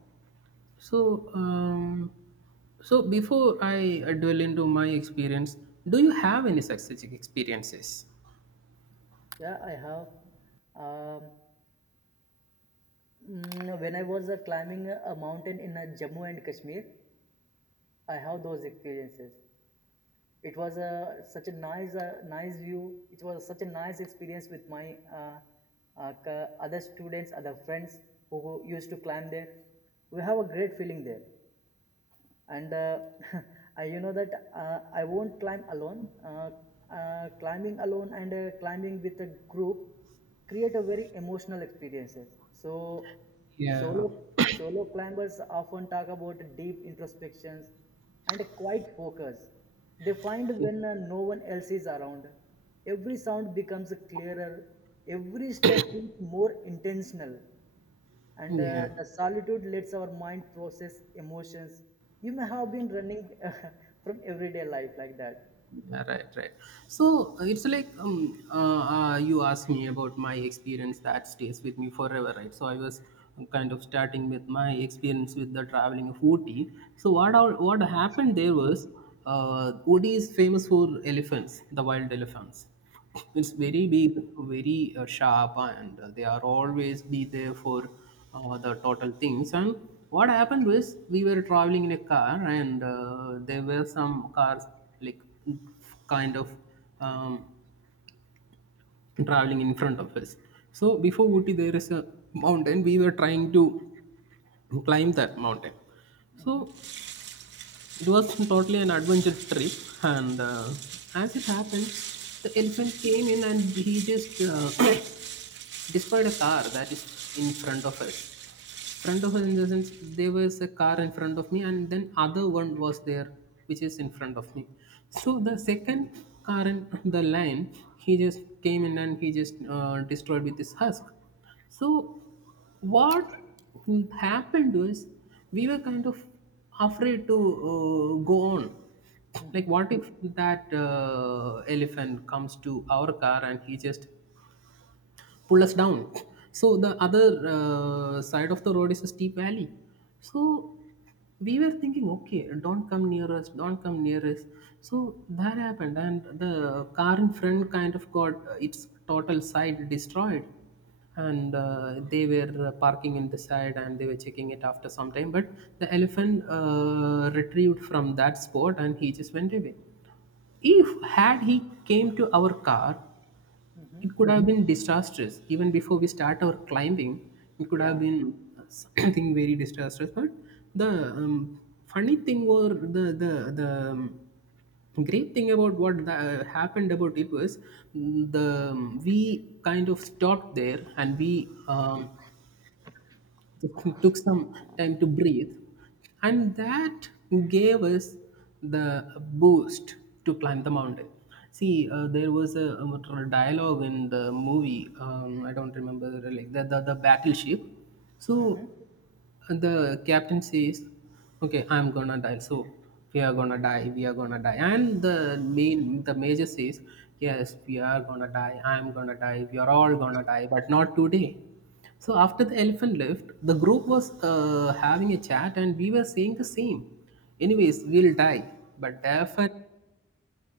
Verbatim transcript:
So, um, so before I uh, dwell into my experience, do you have any such such experiences? Yeah, I have. Um, mm, when I was uh, climbing a a mountain in uh, Jammu and Kashmir, I have those experiences. It was a such a nice, uh, nice view. It was such a nice experience with my uh, uh, ca- other students, other friends who, who used to climb there. We have a great feeling there. And uh, I, you know that uh, I won't climb alone. Uh, uh, climbing alone and uh, climbing with a group create a very emotional experiences. So solo Yeah. solo climbers often talk about deep introspections and a quiet focus they find when uh, no one else is around. Every sound becomes clearer, every step feels more intentional, and uh, Yeah. the solitude lets our mind process emotions you may have been running from everyday life like that. Yeah, right, right. So uh, it's like um, uh, uh, you asked me about my experience that stays with me forever, right? So I was kind of starting with my experience with the traveling of Ooty. So what our, what happened there was uh, Ooty is famous for elephants, the wild elephants. It's very big, very uh, sharp, and uh, they are always be there for uh, the total things. And what happened was we were traveling in a car, and uh, there were some cars like kind of um, traveling in front of us. So before Ooty, there is a mountain. We were trying to climb that mountain. So it was totally an adventure trip, and uh, as it happened, the elephant came in and he just uh, destroyed a car that is in front of us. Front of us in the sense there was a car in front of me, and then other one was there which is in front of me. So the second car in the line, he just came in and he just uh, destroyed with his husk. So what happened was we were kind of afraid to uh, go on. Like, Mhm. what if that uh, elephant comes to our car and he just pull us down? So the other uh, side of the road is a steep valley. So we were thinking, okay, don't come near us, don't come near us. So that happened, and the car in front kind of got uh, its total side destroyed, and uh, they were uh, parking in the side and they were checking it after some time. But the elephant uh, retrieved from that spot and he just went away. If had he came to our car, Mhm. it could have been disastrous. Even before we start our climbing, it could have Yeah. been something very disastrous. But the um, funny thing, or the the the um, great thing about what the, happened about it was, mm, the um, we kind of stopped there and we um, took some time to breathe, and that gave us the boost to climb the mountain. See, uh, there was a, a dialogue in the movie, um, I don't remember, like the, the, the battleship. So Mhm. the captain says, okay, I'm gonna die, so we are gonna die, we are gonna die. And the main the major says, yes, we are gonna die, I'm gonna die, we are all gonna die, but not today. So after the elephant left, the group was uh, having a chat and we were saying the same. Anyways, we'll die, but definitely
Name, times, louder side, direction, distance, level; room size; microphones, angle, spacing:
voice 1, 0.9-2.1 2.8-5.5 5.9-8.0 43.6-44.0 44.4-44.6 48.3-48.4 50.6-50.7 55.6-55.8 58.5-58.9 65.7-72.9 73.4-76.7 77.0-78.8 79.3-82.5 83.1-87.9 88.3-89.8 90.1-94.6 95.0-95.1 95.5-95.6 96.1-96.5 97.0-97.4 99.2-100.3 100.8-102.1 102.3-103.8 104.7-105.7 106.5-106.7 108.0-110.8 111.1-111.9 112.4-115.1 115.9-117.0 117.4-118.1 119.0-123.3 123.7-124.7 125.1-127.7 128.0-128.4 128.6-131.0 131.8-132.1 132.8-133.3 133.9-135.0 135.5-136.2 136.7-138.8 139.3-144.0 145.5-146.2 146.5-149.7 150.3-150.7 151.4-154.4 154.9-158.7 159.1-160.4 161.2-165.5 165.8-169.7 170.6-173.0 174.0-177.2 177.6-178.3 179.0-180.3 180.7-181.5 181.9-184.2 184.9-187.5 187.9-192.1 193.6-195.5 196.2-196.9 197.3-198.1 198.6-199.8 200.3-201.1 201.6-207.6 208.3-208.6 209.5-210.8 211.4-212.7 213.1-216.8 217.2-221.3 222.0-226.8 227.4-228.5 228.8-229.5, right 5 dB, 85° right, 0.5 m, -26 dB
voice 2, 9.4-10.1 10.7-11.3 13.2-16.8 18.1-19.3 20.4-22.9 23.2-25.4 26.0-27.9 28.3-29.5 30.1-31.2 32.5-36.5 36.9-39.8 40.5-42.3 42.6-43.0 43.8-44.1 44.6-47.6 48.3-49.4 50.0-52.3 52.9-54.6 55.1-57.4 58.4-61.7 62.2-63.7 64.1-65.3 77.9-78.2 83.4-83.7 106.3-106.7 125.5-125.7 139.4-139.7 173.8-174.1 177.8-178.1 192.2-192.3 193.7-194.0 208.4-208.7 220.1-220.2, right 2 dB, 20° right, 0.9 m, -35 dB
sound 1, 106.7-120.4, right 11 dB, 60° right, 0.9 m, -41 dB
21.5 x 8.1 x 7.1 m
head